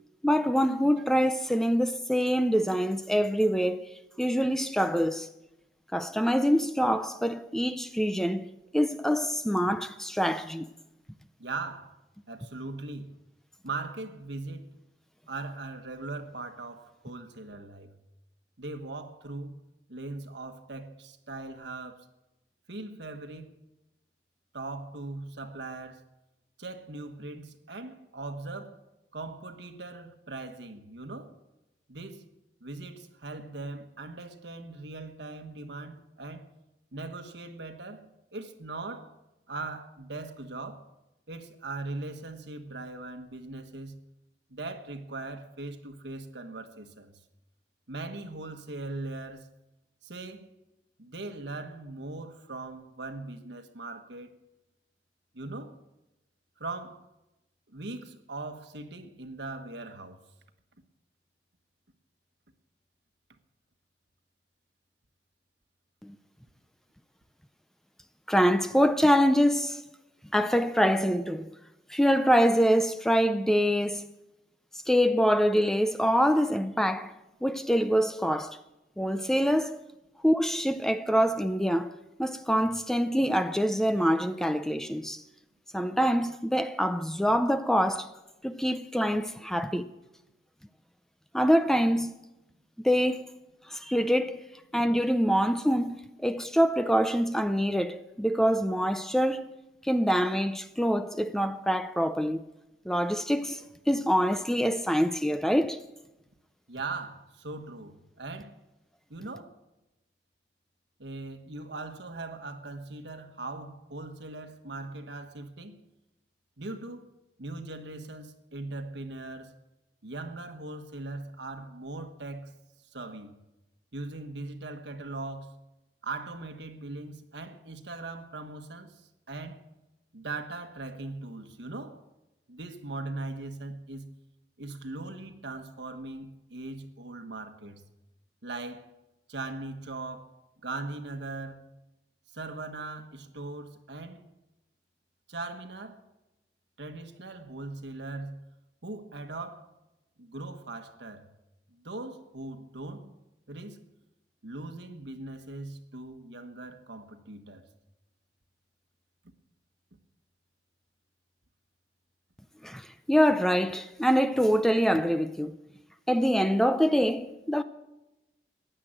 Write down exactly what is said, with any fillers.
But one who tries selling the same designs everywhere usually struggles. Customizing stocks for each region is a smart strategy. Yeah, absolutely. Market visit are a regular part of wholesaler life. They walk through lanes of textile hubs, feel fabric, talk to suppliers, check new prints, and observe competitor pricing. You know, these visits help them understand real time demand and negotiate better. It's not a desk job, it's a relationship driven businesses that require face to face conversations. Many wholesalers say they learn more from one business market, you know, from weeks of sitting in the warehouse. Transport challenges affect pricing too. Fuel prices, strike days, state border delays, all this impact which delivers cost. Wholesalers who ship across India must constantly adjust their margin calculations. Sometimes they absorb the cost to keep clients happy. Other times they split it, and during monsoon, extra precautions are needed because moisture can damage clothes if not packed properly. Logistics is honestly a science here, right? Yeah, so true. And you know, eh, you also have a consider how wholesalers market are shifting due to new generations entrepreneurs. Younger wholesalers are more tech savvy, using digital catalogs, automated billings, and Instagram promotions and data tracking tools. You know, this modernization is slowly transforming age old markets like Chandni Chowk, Gandhinagar, Sarvana stores, and Charminar. Traditional wholesalers who adopt grow faster. Those who don't risk losing businesses to younger competitors. You're right, and I totally agree with you. At the end of the day, the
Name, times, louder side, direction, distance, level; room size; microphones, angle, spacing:
voice 1, 0.2-3.9 4.2-5.3 5.9-10.7 66.0-66.2 68.3-69.8 70.3-71.5 71.9-74.1 74.9-77.1 77.4-78.6 79.0-79.8 80.2-85.2 85.7-88.1 88.4-89.9 91.3-92.1 92.8-93.3 93.7-94.4 94.7-99.5 99.8-102.4 102.9-105.8 162.6-165.6 166.1-167.6, equal, ahead, 0.5 m, -25 dB
voice 2, 11.4-12.0 12.3-13.1 13.6-14.7 15.3-17.9 18.6-19.6 19.9-22.1 22.7-23.5 24.5-26.0 26.6-28.8 29.1-31.4 31.9-32.3 32.6-36.5 36.9-39.2 39.5-40.9 41.3-44.0 44.5-47.2 47.9-49.5 50.0-50.6 51.0-54.3 55.3-55.8 56.6-57.1 57.7-60.2 106.7-108.6 109.1-109.6 111.0-115.8 116.6-117.0 117.4-119.5 120.0-122.5 122.9-123.4 123.9-125.6 126.0-129.6 130.1-132.0 132.5-134.1 134.6-137.8 138.4-138.9 139.3-141.6 142.3-144.3 145.3-146.0 146.8-148.4 148.8-149.7 150.2-151.3 151.7-153.1 153.5-153.8 154.4-157.7, right 2 dB, 80° right, 1.4 m, -40 dB
15.5 x 10.0 x 8.9 m
head